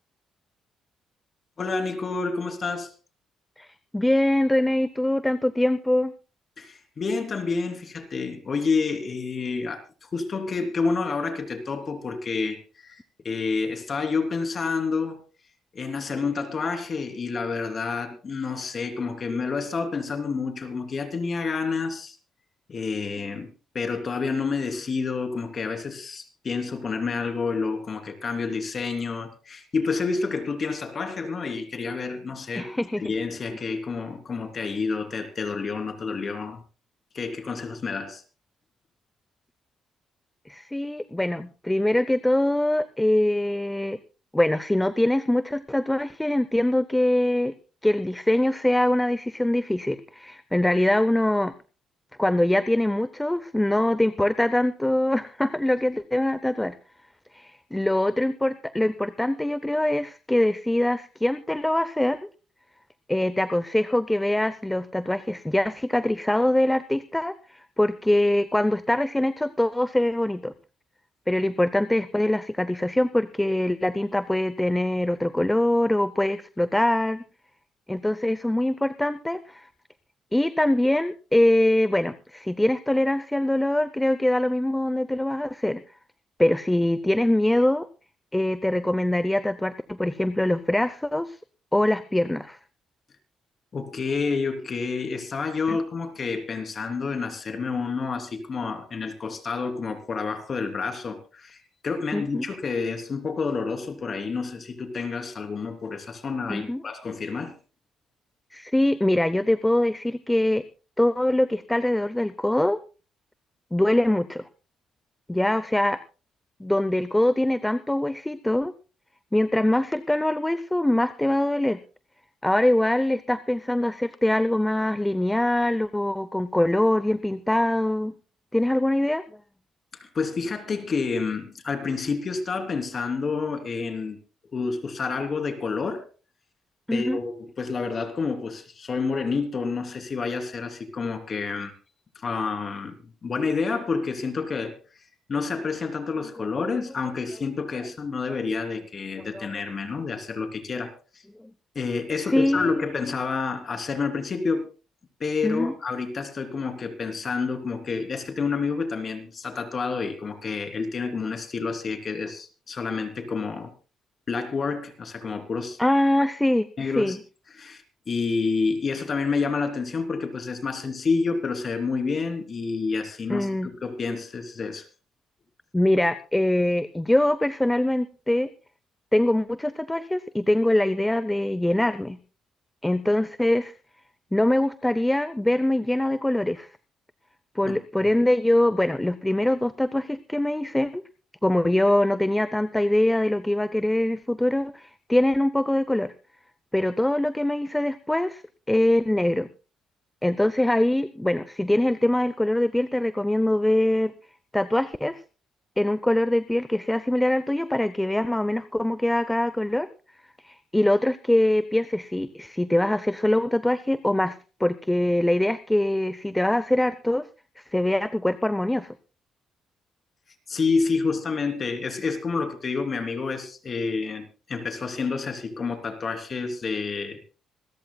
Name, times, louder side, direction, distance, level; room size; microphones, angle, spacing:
voice 1, 1.6-2.9 6.6-15.2 15.7-22.2 22.7-23.5 23.7-32.7 33.0-36.6 37.1-38.2 93.7-107.6 130.0-134.2 134.5-136.1 136.9-141.7 142.1-143.0 143.2-150.9 151.7-154.7 155.2-163.7 164.3-165.8 166.8-167.2 167.5-174.9 187.6-187.8 220.3-227.2, left 4 dB, 45° left, 3.3 m, -29 dB
voice 2, 3.9-6.1 32.5-33.1 40.5-44.0 44.3-47.5 47.8-51.5 52.2-56.8 57.3-62.2 63.1-70.5 71.3-77.2 77.9-79.7 80.3-85.8 86.4-87.9 88.3-91.4 91.7-92.6 95.7-95.8 102.1-102.4 106.5-106.8 108.5-110.6 111.0-112.8 113.7-114.4 115.3-116.0 116.6-118.7 119.3-121.8 122.4-128.1 128.5-129.2 136.9-137.2 146.6-146.7 149.3-149.5 151.4-151.5 152.1-152.9 155.4-155.7 165.8-167.2 173.3-173.7 175.7-178.5 179.1-182.2 182.8-183.7 184.3-186.7 187.5-191.0 191.4-196.1 196.7-198.4 198.7-199.5 200.2-204.1 204.5-205.2 205.8-209.9 210.4-214.3 214.6-217.3 217.6-218.9, left 1 dB, 10° left, 0.7 m, -23 dB
26.0 x 14.0 x 2.3 m
cardioid pair, 90°, 0 cm